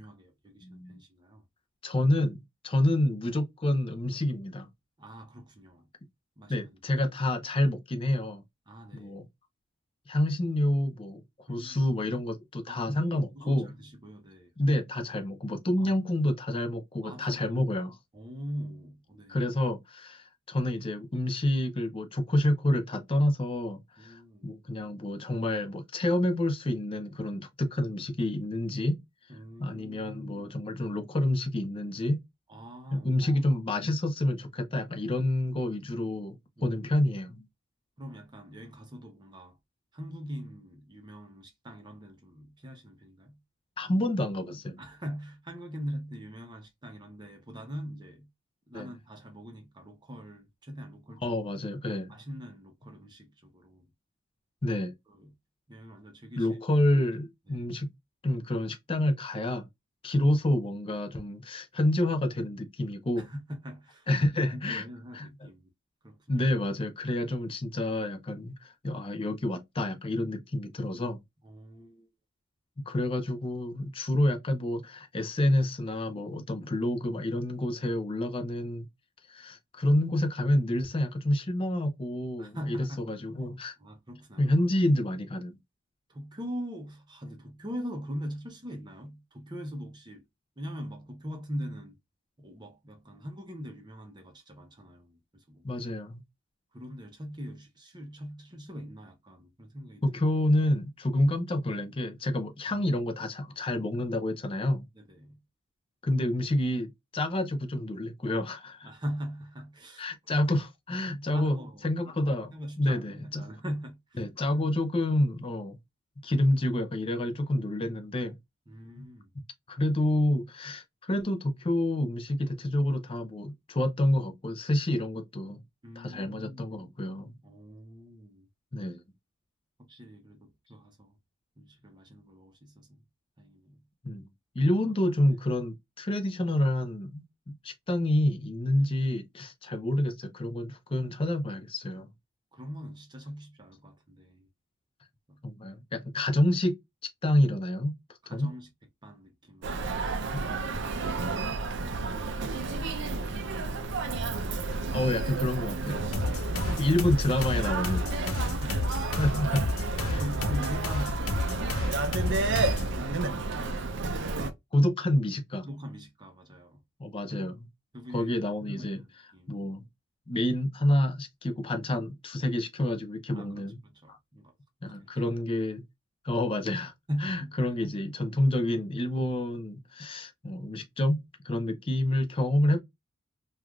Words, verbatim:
중요하게 여- 여기시는 편이신가요? 저는 저는 무조건 음식입니다. 아, 그렇군요. 네, 맛있는. 제가 다 잘 먹긴 해요. 아, 네. 뭐 향신료, 뭐 고수, 뭐 이런 것도 아, 다 고수, 고수 잘 상관없고, 드시고요. 네. 근데 다 잘 먹고, 뭐 아, 똠양꿍도 다 잘 먹고, 뭐 아, 다 잘 진짜요? 먹어요. 오, 어, 네. 그래서 저는 이제 음식을 뭐 좋고 싫고를 다 떠나서 음, 뭐 그냥 뭐 정말 뭐 체험해 볼 수 있는 그런 독특한 음식이 있는지 아니면 뭐 음, 정말 좀 로컬 음식이 있는지 아, 음식이 좀 맛있었으면 좋겠다 약간 이런 거 위주로 보는 음, 편이에요. 그럼 약간 여행 가서도 뭔가 한국인 유명 식당 이런 데는 좀 피하시는 편인가요? 한 번도 안 가봤어요. 한국인들한테 유명한 식당 이런 데보다는 이제 네. 나는 다 잘 먹으니까 로컬, 최대한 로컬 쪽, 어, 맞아요. 네. 맛있는 로컬 음식 쪽으로 네. 그 여행을 완전 즐기시, 로컬 네. 음식 좀 그런 식당을 가야 비로소 뭔가 좀 현지화가 되는 느낌이고 현지 여행하는 느낌. 그렇군요. 네, 맞아요. 그래야 좀 진짜 약간, 아, 여기 왔다. 약간 이런 느낌이 들어서. 어, 그래가지고 주로 약간 뭐 에스엔에스나 뭐 어떤 블로그 막 이런 곳에 올라가는 그런 곳에 가면 늘상 약간 좀 실망하고 막 이랬어가지고 아, 그렇구나. 현지인들 많이 가는. 도쿄, 아, 근데 도쿄에서도 그런 데 찾을 수가 있나요? 도쿄에서도 혹시, 왜냐면 막 도쿄 같은 데는 어, 막 약간 한국인들 유명한 데가 진짜 많잖아요. 그래서 뭐 맞아요. 그런 데를 찾기 쉬, 쉬, 찾- 찾을 수가 있나 약간 그런 생각이 드는. 도쿄는 조금 깜짝 놀란 게 제가 뭐 향 이런 거 다 잘 먹는다고 했잖아요. 네네. 근데 음식이 짜가지고 좀 놀랬고요. 짜고 짜는 짜고 거, 생각보다 하기가 쉽지 않은데 네네 짜 약간. 네 짜고 조금 어 기름지고 약간 이래가지고 조금 놀랬는데 음, 그래도 그래도 도쿄 음식이 대체적으로 다 뭐 좋았던 것 같고 스시 이런 것도 다 잘 맞았던 것 음, 같고요. 오, 네. 확실히 그래도 도쿄 가서 음식을 맛있는 걸 먹을 수 있어서 다행이네요. 음. 일본도 좀 네. 그런 트레디셔널한 식당이 네. 있는지 잘 모르겠어요. 그런 건 조금 찾아봐야겠어요. 그런 거는 진짜 찾기 쉽지 않을 것 같은데. 그런가요? 약간 가정식 식당이라나요? 보통? 가정식 백반 느낌으로. 어, 약간 그런 것 같아요. 일본 드라마에 나오는. 고독한 미식가, 안 된대. 안 된대. 고독한 미식가. 고독한 미식가 맞아요. 어, 맞아요. 거기에 그게 나오는 film에 이제 있는 느낌. 뭐 메인 하나 시키고 반찬 두세 개 시켜가지고 이렇게 아, 그렇죠, 먹는 그렇죠. 뭔가 약간 그런 가리비처럼. 게, 어, 맞아요. 그런 게 이제 전통적인 일본 어, 음식점 그런 느낌을 경험을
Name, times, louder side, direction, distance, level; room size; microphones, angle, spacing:
voice 1, 0.0-1.4 5.0-5.9 6.4-6.8 8.7-9.3 11.5-11.9 12.7-14.8 15.8-15.9 17.0-17.6 18.1-19.5 24.0-24.5 29.3-30.5 32.5-33.3 36.6-36.8 38.0-39.6 39.9-43.4 44.8-48.3 48.7-51.4 52.1-53.9 55.1-55.3 55.7-56.6 57.5-57.7 60.1-60.3 63.2-64.1 64.5-65.7 66.0-66.5 71.4-72.1 82.4-83.2 83.8-84.6 86.1-90.2 90.6-92.0 92.4-95.7 96.7-100.2 101.1-101.2 102.7-102.9 104.9-105.4 108.8-110.1 110.3-110.5 111.3-112.2 112.5-114.2 114.5-114.6 118.7-119.3 125.8-126.8 127.4-128.5 129.9-131.2 131.6-133.0 133.4-133.8 134.9-135.1 138.8-138.9 142.5-144.5 145.3-145.4 148.2-148.7 149.0-150.0 151.8-154.3 155.8-156.1 158.1-158.2 158.6-158.9 159.2-159.6 160.0-162.3 162.8-164.5 165.6-166.8 167.3-167.6 167.9-169.1 169.3-169.6 173.3-174.5 175.0-175.4 177.1-177.8, equal, 20° right, 0.7 m, -42 dB
voice 2, 0.6-1.0 1.8-4.7 6.5-8.4 8.9-9.3 10.1-11.2 11.5-13.7 14.6-18.0 19.3-29.0 29.6-32.2 32.9-37.4 43.8-44.8 48.7-48.9 51.2-52.1 54.6-54.9 56.4-57.9 58.2-59.7 60.0-63.3 64.1-64.8 65.1-65.3 66.3-71.2 72.9-78.9 79.3-83.8 84.4-85.6 95.6-96.2 100.0-104.8 106.0-108.9 110.0-111.6 111.8-113.5 114.2-115.8 116.2-118.4 119.0-119.1 119.7-125.6 126.0-127.3 128.7-129.0 134.0-134.2 134.6-142.1 145.4-146.8 147.2-147.9 148.3-148.5 150.3-150.9 154.9-156.0 156.7-158.1 158.3-158.4 159.2-159.6 160.0-160.2 164.7-165.7 167.0-167.5 168.1-169.0 169.5-169.8 170.3-173.8 174.1-174.2 174.8-175.8 176.2-176.9 177.2-182.8, left 1 dB, 25° left, 0.5 m, -28 dB
Human voice, 149.6-164.5, right 3 dB, 55° right, 0.5 m, -31 dB
sound 1, 156.1-163.0, left 2 dB, 90° left, 0.7 m, -31 dB
3.2 x 2.4 x 2.3 m
head